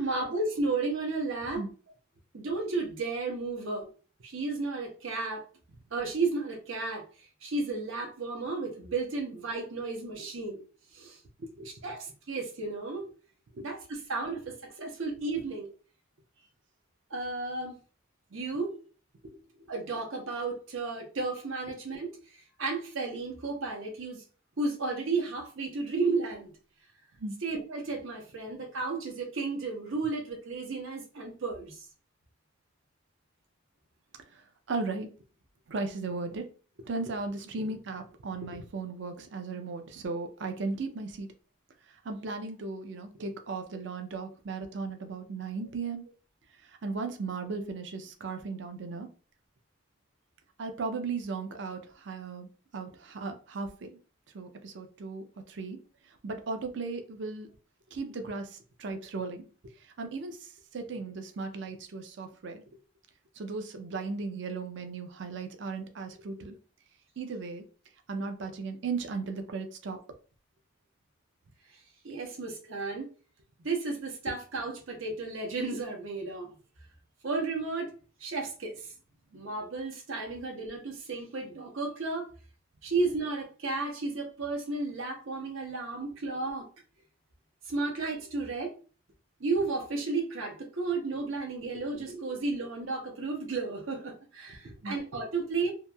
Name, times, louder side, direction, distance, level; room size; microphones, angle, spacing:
voice 1, 0.0-1.6 2.3-3.9 4.2-5.4 5.9-7.0 7.4-10.6 10.9-11.2 11.8-13.1 13.6-15.7 17.1-17.8 18.3-18.8 19.7-24.2 24.6-26.5 27.4-31.8 72.0-73.1 73.6-76.5 77.2-77.9 78.2-78.9 79.3-82.3 82.8-86.7 87.7-88.7 89.4-95.7, right 3 dB, 75° right, 0.8 m, -33 dB
voice 2, 11.5-11.9 13.5-13.6 19.2-19.7 27.2-27.4 34.3-34.4 34.7-35.1 35.7-36.5 36.9-41.3 41.9-46.0 46.7-49.1 50.6-54.0 54.3-55.8 56.1-57.5 57.9-59.5 59.8-62.6 63.4-66.6 67.2-67.6 68.1-70.0 94.6-95.0, right 4 dB, 60° right, 0.4 m, -36 dB
2.8 x 2.7 x 2.2 m
head